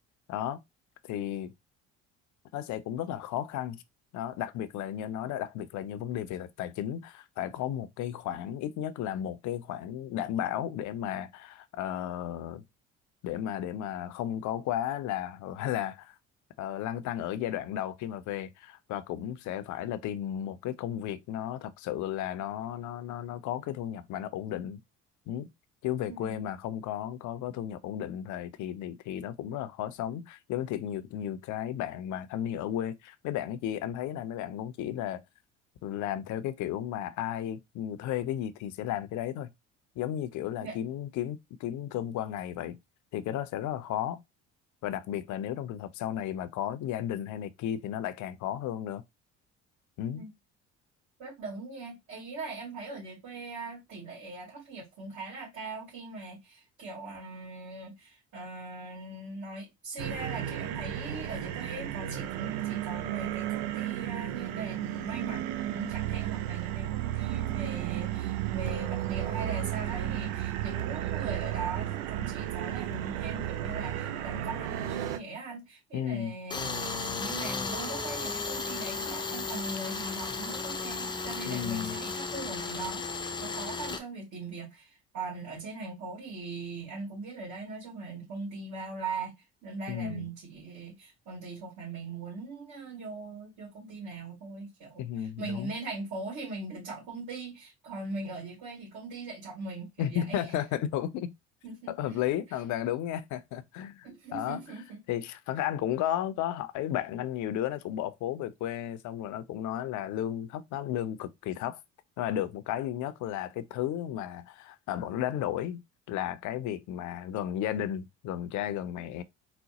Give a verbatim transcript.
Đó, thì nó sẽ cũng rất là khó khăn. Đó, đặc biệt là như anh nói đó, đặc biệt là như vấn đề về tài tài chính, phải có một cái khoản, ít nhất là một cái khoản đảm bảo để mà ờ, để mà để mà không có quá là là ờ, lăn tăn ở giai đoạn đầu khi mà về. Và cũng sẽ phải là tìm một cái công việc nó thật sự là nó nó nó nó có cái thu nhập mà nó ổn định. Ừ. Chứ về quê mà không có có có thu nhập ổn định thì thì thì, thì nó cũng rất là khó sống. Cho nên thiệt nhiều nhiều cái bạn mà thanh niên ở quê, mấy bạn ấy chị anh thấy là mấy bạn cũng chỉ là làm theo cái kiểu mà ai thuê cái gì thì sẽ làm cái đấy thôi, giống như kiểu là Dạ. kiếm kiếm kiếm cơm qua ngày vậy. Thì cái đó sẽ rất là khó, và đặc biệt là nếu trong trường hợp sau này mà có gia đình hay này kia thì nó lại càng khó hơn nữa. Ừ. Rất đúng nha. Ý là em thấy ở dưới quê à, tỷ lệ à, thất nghiệp cũng khá là cao khi mà kiểu um, ờ, nói suy ra là kiểu em thấy ở dưới quê có chỉ cũng chỉ có mấy cái công ty à, như về may mặc chẳng hạn, hoặc là những cái công ty về về vật liệu hay là sao đấy, thì những người ở đó cũng chỉ có làm thêm kiểu như là làm công nhân thôi thế anh. Ừ. Nên là nhưng mà đôi lúc ấy, những cái công ty đấy họ không cần người thì họ cũng không có nghe, cho nên Ừ. là mình sẽ bị thất thu ở mặt đó, nó khó khăn trong việc tìm việc. Còn ở trên thành phố thì anh cũng biết rồi đấy, nói chung là công ty bao la, nên đây Ừ. là mình chỉ còn tùy thuộc là mình muốn ờ, vô vô công ty nào thôi, Ừ. kiểu mình Đúng. lên thành phố thì mình được chọn công ty, còn mình ở dưới quê thì công ty lại chọn mình kiểu vậy. Đúng, hợp lý, hoàn toàn đúng nha. Đó, thì thật ra anh cũng có có hỏi bạn anh, nhiều đứa nó cũng bỏ phố về quê, xong rồi nó cũng nói là lương thấp lắm, lương cực kỳ thấp. Nhưng mà được một cái duy nhất là cái thứ mà à, bọn nó đánh đổi là cái việc mà gần gia đình, gần cha gần mẹ.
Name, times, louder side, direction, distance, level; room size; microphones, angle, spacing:
voice 1, 0.3-0.6 1.0-1.5 2.5-3.8 4.1-12.6 13.2-16.1 16.6-24.8 25.3-25.5 25.8-35.2 35.8-39.5 40.0-42.8 43.1-44.2 44.8-49.0 50.0-50.2 75.9-76.4 81.5-82.0 89.9-90.3 95.0-95.7 100.0-101.3 101.9-104.6 105.1-111.8 112.2-115.8 116.1-119.2, left 11 dB, 55° left, 0.6 m, -34 dB
voice 2, 26.1-26.4 40.6-40.8 50.2-50.3 51.2-100.4 101.6-102.3 104.0-105.0, right 3 dB, 60° right, 2.2 m, -40 dB
sound 1, 60.0-75.2, right 12 dB, 75° right, 0.6 m, -33 dB
Tools, 76.5-84.0, left 4 dB, 15° left, 0.5 m, -35 dB
4.0 x 2.1 x 2.8 m
hypercardioid pair, 60°, 34 cm